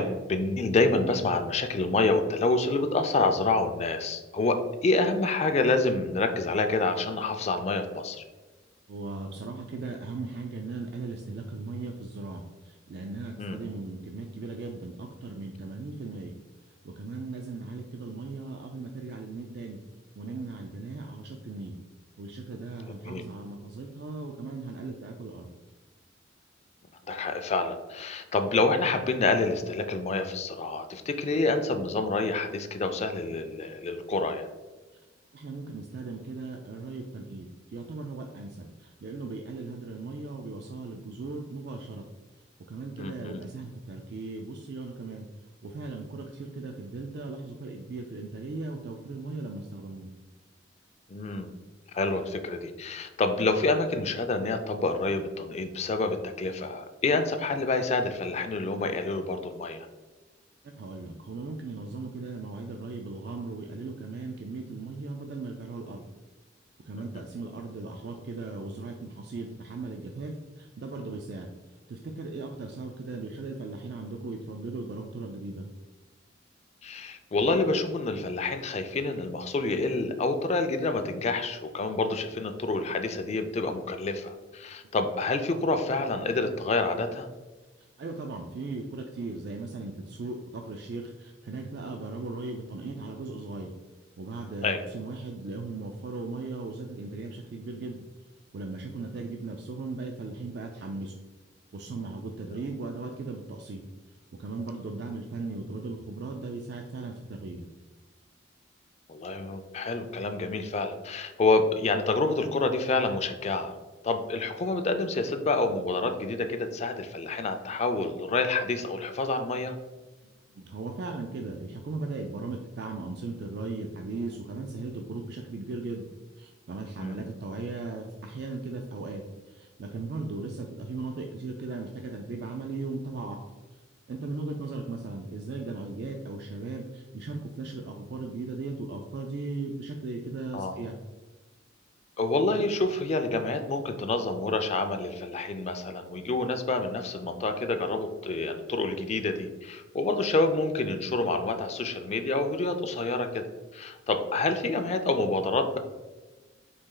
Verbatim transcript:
بالنيل دايمًا باسمع عن مشاكل المَيّة والتلوث اللي بتأثّر على الزراعة والناس، هو إيه أهم حاجة لازم نركّز عليها كده علشان نحافظ على المَيّة في مصر؟ هو بصراحة كده أهم حاجة إننا نقلل استهلاك المَيّة في الزراعة، لإنها إمم، بتستخدم كميات كبيرة جدًا أكتر من ثمانين في المية، وكمان لازم نعالج كده المَيّة قبل ما ترجع للنيل تاني، ونمنع البناء على شط النيل، وبالشكل ده هنحافظ جميل، على محافظتها وكمان هنقلل تآكل الأرض. عندك حق فعلًا. طب لو إحنا حابين نقلل استهلاك المَيّة في الزراعة، تفتكري إيه أنسب نظام ري حديث كده وسهل لل للقرى يعني؟ إحنا ممكن نستخدم كده الري التنقيط، يعتبر هو الأنسب، لإنه بيقلل هدر المَيّة وبيوصّلها للجذور مباشرةً، وكمان كده اهم. بيساهم في التركيب والصيانة كمان، وفعلًا قرى كتير كده في الدلتا لاحظوا فرق كبير في الإنتاجية وتوفير المَيّة لمّا استخدموه. إمم، حلوة الفكرة دي. طب لو في أماكن مش قادرة إن هي تطبّق الري بالتنقيط بسبب التكلفة، إيه أنسب حل بقى يساعد الفلاحين اللي هم يقللوا برضه المَيّة؟ هاقول لك، هُم ممكن ينظموا كده مواعيد الري بالغمر ويقللوا كمان كمية المَيّة بدل ما يرجعوها للأرض، وكمان اهم. تقسيم الأرض لأحواض كده وزراعة محاصيل تتحمل الجفاف، ده برضه بيساعد. تفتكر إيه أكتر سبب كده بيخلّي الفلاحين عندكم يترددوا يجربوا طرق جديدة؟ والله اللي باشوفه إن الفلاحين خايفين إن المحصول يقل أو الطريقة الجديدة ما تنجحش، وكمان برضه شايفين الطرق الحديثة ديّة بتبقى مكلفة. طب هل في قرى فعلًا قدرت تغيّر عاداتها؟ أيوه طبعًا، في قرى كتير زي مثلًا دسوق، كفر الشيخ، هناك بقى جربوا الري بالتنقيط على جزء صغير، وبعد أيوه. موسم واحد تلاقيهم وفّروا مَيّة وزادت الإنتاجية بشكل كبير جدًا، ولمّا شافوا النتايج دي بنفسهم باقي الفلاحين بقى اتحمسوا، خصوصًا مع وجود تدريب وأدوات كده للتقسيط، وكمان برضه الدعم الفني وتبادل الخبرات ده بيساعد فعلًا في التغيير. والله حلو، كلام جميل فعلًا. هو يعني تجربة القرى دي فعلًا مشجعة. طب الحكومة بتقدم سياسات بقى أو مبادرات جديدة كده تساعد الفلاحين على التحول للري الحديث أو الحفاظ على المَيّة؟ هو فعلًا كده، الحكومة بدأت برامج تدعم أنظمة الري الحديث وكمان سهّلت القروض بشكل كبير جدًا. وكمان حملات إمم. التوعية ف أحيانًا كده في أوقات، لكن برضه لسه بتبقى في مناطق كتير كده محتاجة تدريب عملي ومتابعة أكتر. أنت من وجهة نظرك مثلًا إزاي الجمعيات أو الشباب يشاركوا في نشر الأخبار الجديدة ديّة والأفكار دي بشكل كده سريع؟ آه. والله شوف هي الجمعيات ممكن تنظم ورش عمل للفلاحين مثلًا، ويجيبوا ناس بقى من نفس المنطقة كده جربوا الط يعني الطرق الجديدة دي، وبرضه الشباب ممكن ينشروا معلومات على السوشيال ميديا أو فيديوهات قصيرة كده. طب هل في جمعيات أو مبادرات بقى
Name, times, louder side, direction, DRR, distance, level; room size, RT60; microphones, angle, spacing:
voice 1, 0.0-8.2 13.4-13.6 22.9-23.2 27.1-34.5 43.0-43.4 51.1-51.5 51.9-59.9 66.9-67.2 76.8-87.3 94.6-94.8 102.5-102.6 109.1-113.8 114.0-119.8 127.0-127.2 140.5-140.8 142.2-153.4 153.7-155.8, left 3 dB, 35° left, 7 dB, 0.4 m, -28 dB
voice 2, 8.9-16.3 16.8-19.8 20.2-21.8 22.2-25.5 35.3-42.0 42.7-45.3 45.6-50.1 60.6-66.1 66.9-71.5 71.9-75.7 88.0-93.7 94.2-98.0 98.5-101.1 101.7-103.8 104.4-107.7 120.5-126.1 126.4-133.4 134.1-141.0, right 3 dB, 60° right, 3 dB, 0.4 m, -37 dB
4.2 x 2.9 x 3.7 m, 1.2 s
head